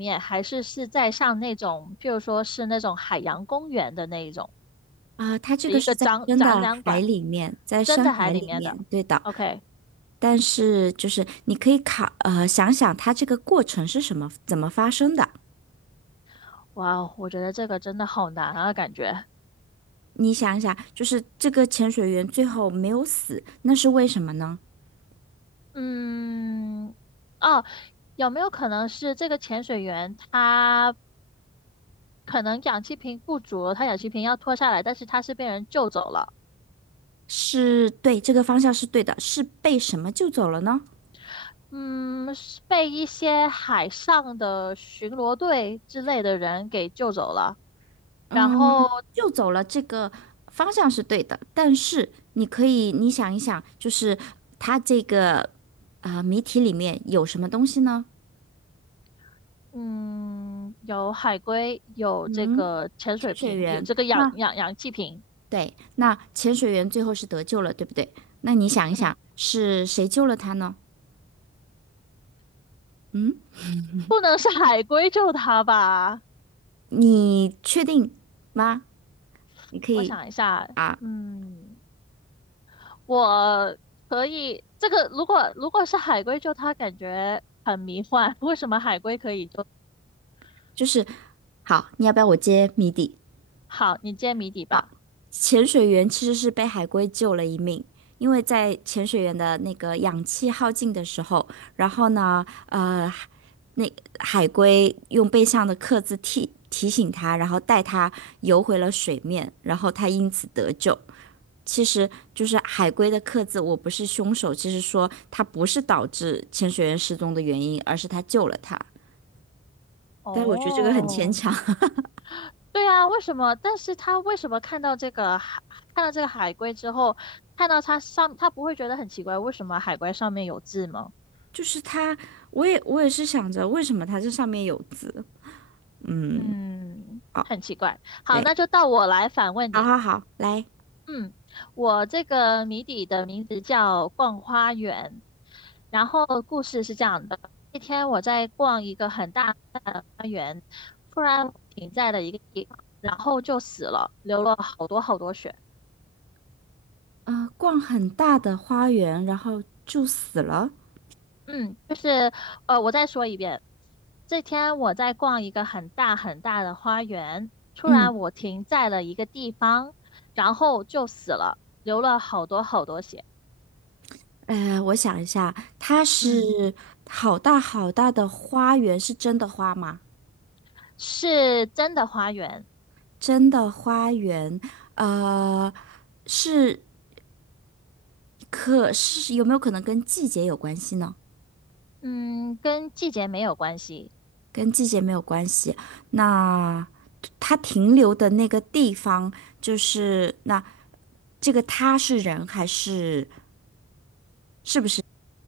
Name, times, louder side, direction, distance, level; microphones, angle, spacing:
voice 1, 0.0-4.5 5.7-7.0 7.9-8.7 9.4-9.6 16.4-19.2 25.7-26.9 27.4-27.9 28.2-30.9 32.3-36.3 41.2-47.5 48.3-49.0 59.7-65.2 74.1-76.2 79.9-80.7 81.0-81.7 82.8-83.8 84.1-87.4 87.7-89.5 93.7-94.8 120.3-121.3 122.3-131.1 136.4-137.2 137.5-139.8 141.1-145.2 145.5-147.4 147.7-149.5 149.9-151.5 151.8-152.6 153.0-155.5 161.5-163.6 164.3-167.5 167.8-169.9 170.4-171.5 171.9-173.2 176.2-176.5 180.8-182.6 192.0-194.1, left 4 dB, 25° left, 0.7 m, -25 dB
voice 2, 5.2-5.9 6.3-9.2 10.2-15.3 20.2-24.6 37.3-40.9 48.3-48.8 49.2-50.2 50.6-51.3 51.6-52.1 52.4-54.3 54.6-55.5 56.0-58.0 62.3-62.7 63.4-63.9 64.1-64.3 65.5-65.7 66.0-68.1 68.4-70.7 73.1-74.1 76.9-78.1 78.6-78.8 79.7-80.2 80.8-81.0 90.8-91.2 91.7-93.1 94.7-94.8 95.4-97.8 98.2-103.3 103.8-103.9 104.2-111.0 111.7-118.8 120.3-122.1 131.5-135.6 136.0-136.5 137.3-137.4 138.3-138.4 139.7-140.6 157.3-160.7 167.9-168.1 174.5-180.0 183.2-185.8 186.3-186.8 188.5-191.1 194.5-196.9 197.4-200.6 201.4-203.2 204.7-205.0, right 7 dB, 90° right, 0.3 m, -22 dB
head